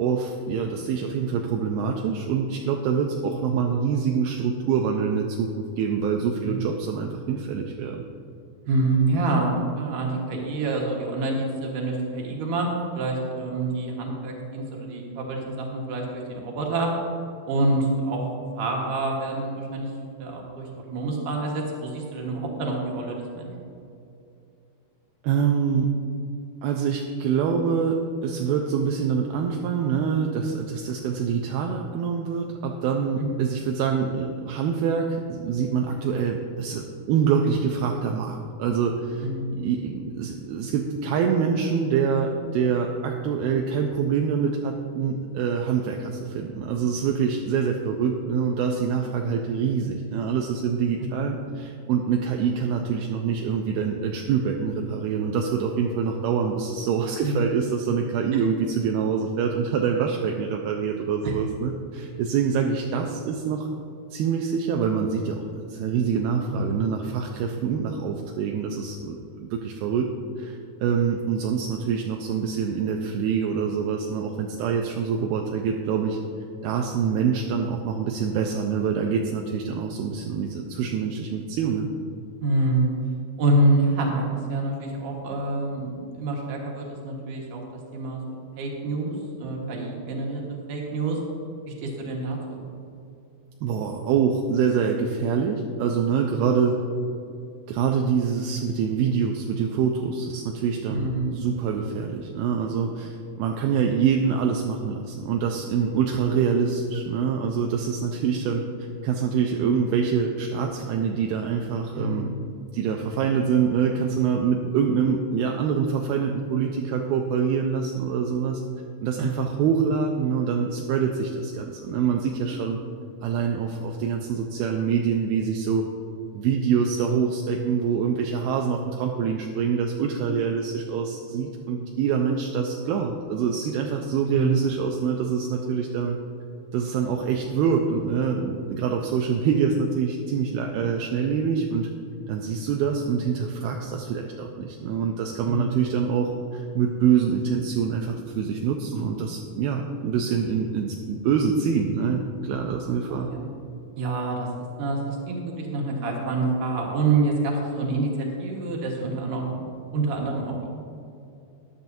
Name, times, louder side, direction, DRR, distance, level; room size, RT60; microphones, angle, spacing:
voice 1, 0.0-8.0 25.2-25.9 26.6-39.3 39.5-63.7 64.1-76.2 76.6-81.9 93.6-96.8 97.7-112.3 112.7-118.6 119.0-122.8 123.2-125.8 126.3-136.2 136.7-141.9 142.3-153.3, right 6 dB, 80° right, 2 dB, 2.5 m, -25 dB
voice 2, 8.7-16.9 17.5-18.3 18.5-19.9 20.2-23.5 33.2-33.3 39.2-39.5 51.0-51.2 57.2-57.5 58.3-58.4 61.2-61.3 66.5-66.7 75.1-75.3 82.4-82.9 83.4-87.6 87.9-91.2 91.7-92.6 100.9-101.5 111.9-112.4 119.2-119.3 122.5-122.9 134.3-134.6 145.5-145.8 153.1-153.5 154.0-160.7, right 2 dB, 60° right, -1 dB, 2.8 m, -27 dB
14.5 x 10.5 x 2.7 m, 2.5 s
omnidirectional pair, 4.5 m